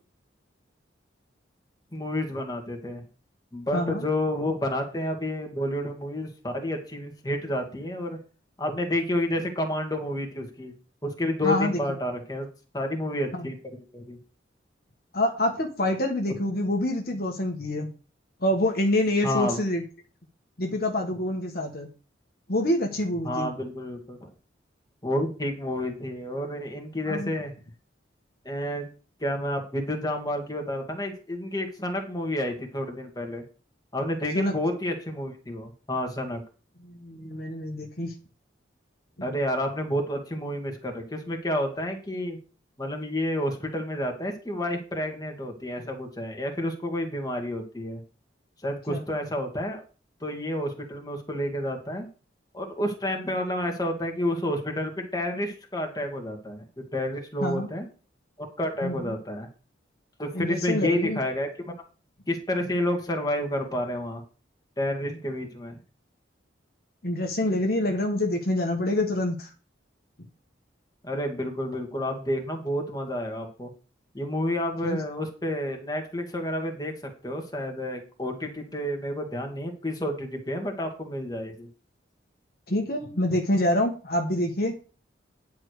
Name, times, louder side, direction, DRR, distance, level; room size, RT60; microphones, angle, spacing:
voice 1, 1.9-3.0 3.5-8.2 8.6-10.7 11.0-12.5 12.7-14.2 19.2-19.6 23.2-24.3 25.0-27.5 28.5-28.9 29.2-33.4 33.9-36.4 39.2-42.4 42.8-48.0 48.6-49.8 50.2-52.1 52.5-56.6 56.9-57.9 58.4-59.5 60.2-61.7 62.3-64.2 64.8-65.8 71.0-73.7 74.1-76.9 77.2-81.7, left 1 dB, 20° left, 3 dB, 2.0 m, -30 dB
voice 2, 3.7-4.0 11.4-11.8 13.3-13.5 15.1-17.9 18.4-19.8 20.6-21.9 22.5-23.5 27.0-27.3 34.3-34.5 36.8-38.1 39.2-39.3 48.9-49.0 57.4-57.7 58.8-59.1 60.3-61.2 67.0-69.5 74.8-75.0 82.7-84.7, left 1 dB, 50° left, 2 dB, 1.4 m, -26 dB
10.5 x 4.8 x 6.6 m, 0.36 s
head